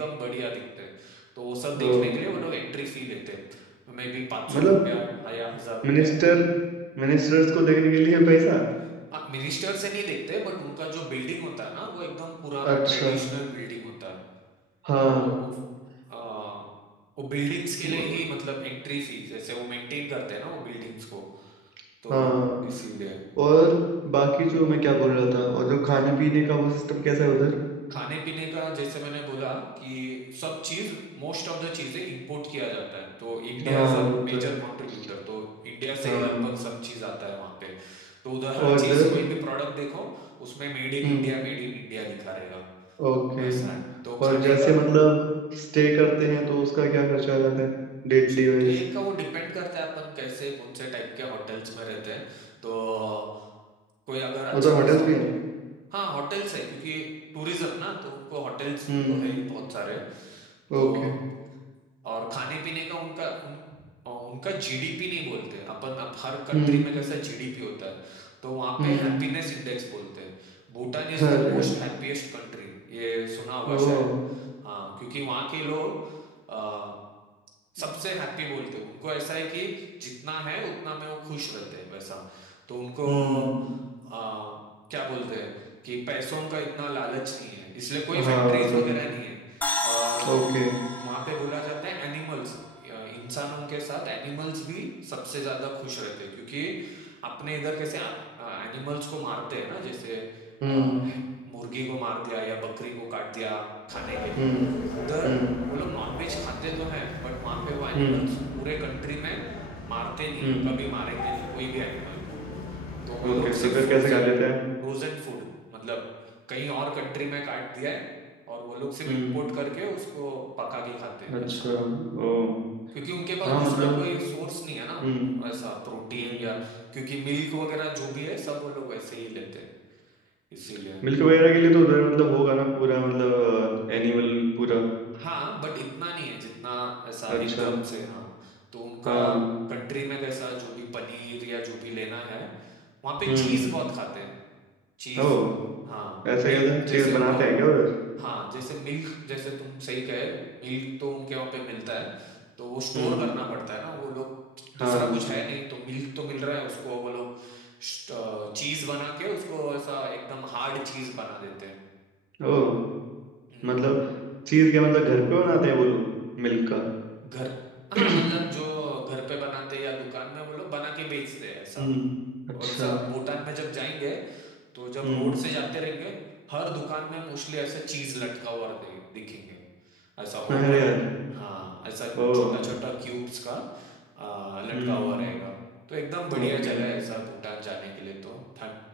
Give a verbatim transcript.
एकदम बढ़िया दिखते हैं, तो वो सब देखने के लिए वो लोग एंट्री फी लेते हैं, तो मे बी पाँच सौ रुपया या हजार। मिनिस्टर मिनिस्टर्स को देखने के लिए पैसा? मिनिस्टर से नहीं देखते, बट उनका जो बिल्डिंग होता है ना वो एकदम पूरा ट्रेडिशनल बिल्डिंग होता है। हाँ वो बिल्डिंग्स के लिए ही मतलब एंट्री फीस, जैसे वो मेंटेन करते हैं ना वो बिल्डिंग्स को, तो हाँ इसीलिए। और बाकी जो मैं क्या बोल रहा था, और जो खाने पीने का वो सिस्टम कैसा है उधर? खाने पीने का जैसे मैंने बोला कि सब चीज मोस्ट ऑफ द चीजें इंपोर्ट किया जाता है, तो इंडिया इज हाँ अ वो तो मेजर है। कंट्रीब्यूटर, तो इंडिया से ही लगभग हाँ सब चीज आता है वहाँ पे। तो उधर हर और चीज, कोई इधर? भी प्रोडक्ट देखो उसमें made in India, hmm. Made in India लिखा रहेगा, ओके। वैसा है। तो और खाने जैसे का मतलब स्टे करते हैं तो उसका क्या खर्चा आ जाता है डेली वाइज? स्टे का वो डिपेंड करता है अपन कैसे कौन से टाइप के होटल्स में रहते हैं, तो कोई अगर उधर अच्छा होटल्स भी रिजॉर्ट, है? हाँ होटल्स है क्योंकि टूरिज्म ना, तो उनको होटल्स तो है ही हम्म। बहुत सारे। तो ओके। और खाने पीने का उनका उन, अ, उनका जीडीपी नहीं बोलते अपन, अब हर कंट्री में हम्म। कैसा जीडीपी होता है, तो वहाँ पे हम्म। हैप्पीनेस इंडेक्स बोलते हैं। भूटान इज द अरे। मोस्ट हैप्पीएस्ट कंट्री, ये सुना होगा शायद। ओ। हाँ क्योंकि वहाँ के लोग अ, सबसे हैप्पी बोलते हैं, उनको ऐसा है कि जितना है उतना में वो खुश रहते हैं वैसा। तो उनको हम्म। आ, क्या बोलते हैं कि पैसों का इतना लालच नहीं है, इसलिए कोई फैक्ट्रीज हाँ। वगैरह नहीं है। और ओके। वहाँ पे बोला जाता है एनिमल्स, इंसानों के साथ एनिमल्स भी सबसे ज्यादा खुश रहते हैं, क्योंकि अपने इधर कैसे एनिमल्स को मारते हैं ना, जैसे आ, हम्म। मुर्गी को मार दिया या बकरी को काट दिया खाने के लिए, हम्म। उधर हम्म। वो लोग नॉनवेज खाते तो हैं, बट वहाँ पे वो एनिमल्स हम्म। पूरे कंट्री में मारते नहीं है, हम्म। कभी मारेंगे नहीं कोई भी एनिमल को। तो वो लोग ओके, तो सिर्फ फिर कैसे खा फ्रोजन लेते हैं? फ्रोजन फूड, मतलब कहीं और कंट्री में काट दिया है और वो लोग सिर्फ इंपोर्ट हम्म। करके उसको पका के खाते हैं वैसा। अच्छा। ओ। क्योंकि उनके पास हाँ दूसरा कोई मतलब। सोर्स नहीं है ना हम्म। वैसा प्रोटीन या, क्योंकि मिल्क वगैरह जो भी है सब वो लोग वैसे ही लेते हैं, इसीलिए। मिल्क वगैरह के लिए तो उधर मतलब होगा ना पूरा, मतलब एनिमल पूरा? हाँ बट इतना नहीं है जितना ऐसा अच्छा। इनकम से, हाँ। तो उनका हाँ। कंट्री में कैसा जो भी पनीर या जो भी लेना है, वहाँ पे चीज हम्म। बहुत खाते हैं, ओ। चीज। हाँ ऐसा क्या मिल्क था, चीज जैसे बनाते हैं क्या उधर? हाँ जैसे मिल्क, जैसे तुम सही कहे, मिल्क तो उनके वहाँ पे मिलता है, तो वो स्टोर हम्म। करना पड़ता है ना, वो लोग दूसरा हाँ। कुछ है नहीं, तो मिल्क तो मिल रहा है उसको, वो लोग चीज बना के उसको ऐसा एकदम हार्ड चीज बना देते हैं। ओ। हम्म, मतलब चीज क्या, मतलब घर पे बनाते हैं वो लोग मिल्क का? घर, हाँ मतलब जो घर पे बनाते हैं या दुकान में वो लोग बना के बेचते हैं ऐसा। हम्म। और अच्छा। ऐसा भूटान में जब जाएंगे, तो जब रोड हम्म। से जाते रहेंगे, हर दुकान में मोस्टली ऐसा चीज लटका हुआ दे- दिखेंगे, ऐसा अरे ओवल, यार। हाँ ऐसा ओ। छोटा छोटा क्यूब्स का आ, लटका हुआ हम्म। रहेगा। तो एकदम बढ़िया ओके। जगह है ऐसा भूटान जाने के लिए, तो ठंड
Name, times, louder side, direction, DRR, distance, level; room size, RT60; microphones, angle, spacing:
voice 1, 0.0-6.2 9.1-14.2 15.1-15.5 16.1-16.6 17.2-21.6 22.0-23.2 27.9-42.6 43.4-44.8 48.6-53.5 54.1-55.3 55.9-57.1 57.3-61.1 62.0-63.6 64.0-74.1 74.4-76.9 77.7-84.6 84.9-90.3 91.0-92.6 92.8-101.2 101.5-104.7 104.9-105.4 105.7-112.4 113.1-114.3 114.8-116.0 116.5-118.0 118.5-121.7 122.9-129.6 130.5-131.0 135.1-144.3 145.0-145.3 145.8-147.5 148.2-154.3 154.7-161.7 163.5-163.9 167.2-167.5 167.9-171.9 172.5-176.1 176.5-179.6 179.9-180.8 181.3-185.5 185.9-188.7, right 3 dB, 60° right, 0 dB, 1.2 m, -34 dB
voice 2, 5.8-6.4 7.0-8.7 12.6-13.2 14.8-15.4 18.1-18.2 22.1-22.6 23.4-23.7 24.0-27.5 33.6-34.4 36.0-36.5 38.6-39.1 41.0-41.3 43.0-43.7 44.2-45.3 45.5-47.7 48.0-48.7 54.5-55.3 58.9-59.3 60.7-61.1 66.5-66.9 68.8-69.2 71.2-71.7 73.7-74.1 83.1-83.6 88.1-88.8 90.2-90.8 100.6-101.0 104.4-104.7 105.2-105.5 107.9-108.2 110.4-110.6 113.2-114.5 119.1-119.3 121.3-122.6 123.4-124.0 125.0-125.3 126.1-126.5 131.0-134.9 137.3-137.7 139.0-139.4 143.3-143.6 145.2-145.5 146.2-147.9 152.9-153.2 154.8-155.1 162.4-162.7 163.6-164.1 164.5-166.0 166.4-166.8 167.9-168.2 171.8-172.1 172.6-173.0 175.0-175.3 180.5-181.0 182.2-182.5 184.7-185.1 186.3-186.8, right 4 dB, 75° right, 3 dB, 1.1 m, -22 dB
sound 1, 89.6-93.2, left 2 dB, 10° left, 0.7 m, -32 dB
sound 2, 103.9-113.5, left 2 dB, 60° left, 1.4 m, -37 dB
8.4 x 5.9 x 2.6 m, 1.3 s
cardioid pair, 110°, 17 cm